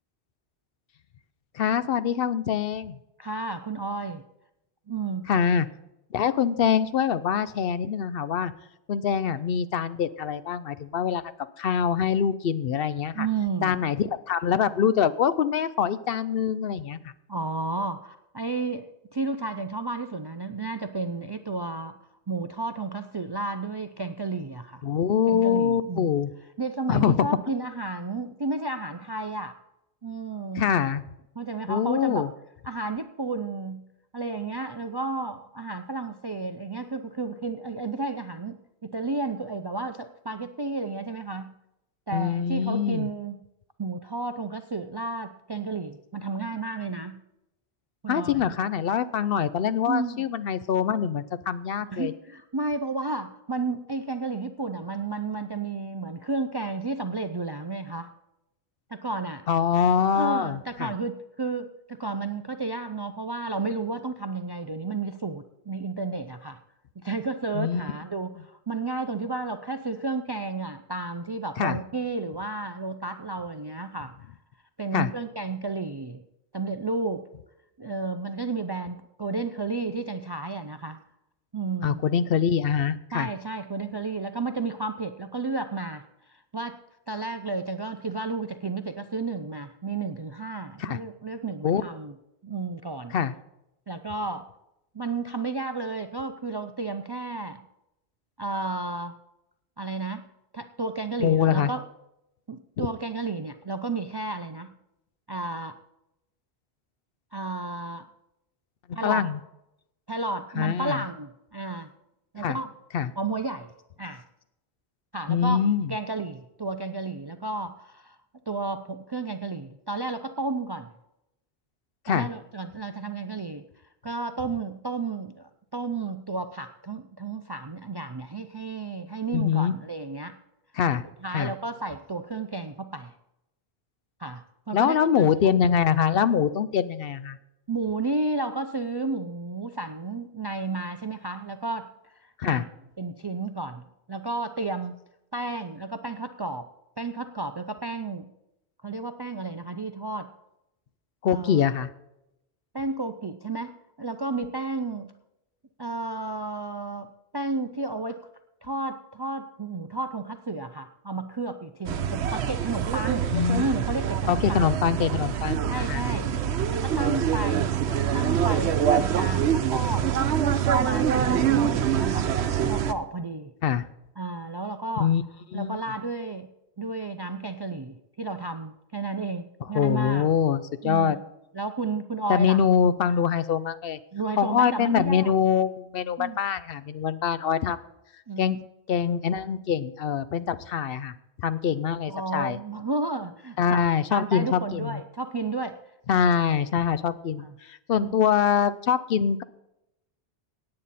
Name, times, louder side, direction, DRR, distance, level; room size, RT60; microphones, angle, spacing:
voice 1, 1.5-3.0 5.3-5.7 6.1-8.5 8.9-11.2 11.6-13.3 13.6-17.0 24.8-26.3 26.9-27.3 30.6-31.0 31.7-32.3 42.1-43.1 48.1-52.1 59.5-60.9 67.5-67.8 71.6-71.8 74.9-75.1 81.8-83.3 90.8-91.0 91.6-91.8 93.1-93.3 101.2-101.7 102.8-102.9 108.9-109.4 110.6-111.0 112.4-112.6 112.9-113.1 115.3-115.9 122.1-122.3 129.3-129.7 130.8-131.1 131.3-131.5 134.7-137.4 142.4-142.6 151.2-151.9 163.3-163.7 164.3-166.0 173.6-173.8 175.0-175.2 175.5-175.8 179.7-181.2 182.3-184.0 184.4-187.8 188.4-188.6 188.9-192.6 193.6-195.0 196.1-199.4, left 8 dB, 65° left, 14 dB, 0.7 m, -24 dB
voice 2, 3.2-4.2 4.9-5.3 13.1-13.8 17.3-22.0 22.3-24.8 25.3-26.2 26.6-29.5 30.0-30.7 31.4-32.3 32.6-33.8 34.1-41.5 42.1-43.4 43.8-47.2 48.0-48.5 49.9-50.2 51.8-58.1 58.9-59.5 60.1-66.6 67.0-74.1 74.8-76.2 76.5-77.2 77.8-81.0 81.5-82.0 83.1-86.8 87.1-92.2 92.4-93.1 93.9-94.5 94.9-97.6 98.4-99.2 99.8-100.2 100.5-101.8 102.5-104.7 105.3-105.8 107.3-108.1 108.9-109.3 110.1-111.9 112.3-112.7 113.2-113.7 114.0-114.2 115.1-118.2 118.5-120.9 122.1-123.6 124.0-130.4 131.2-133.1 134.2-134.4 134.7-135.3 137.7-142.6 143.0-144.9 145.3-146.7 147.0-148.3 148.8-150.3 151.3-151.8 152.7-155.1 155.8-158.2 158.6-164.7 165.7-166.3 166.7-167.8 168.1-170.1 170.7-172.3 172.7-173.5 174.2-175.1 175.5-176.5 176.8-180.3 180.8-181.2 181.5-182.6 184.1-185.3 186.2-186.4 188.3-188.6 192.1-193.8 194.1-195.8 197.4-197.5 198.0-198.2, right 3 dB, 40° right, 9 dB, 0.3 m, -32 dB
sound 1, 161.9-172.9, right 9 dB, 80° right, 1.0 m, -25 dB
17.5 x 8.7 x 4.1 m, 0.87 s
omnidirectional pair, 1.1 m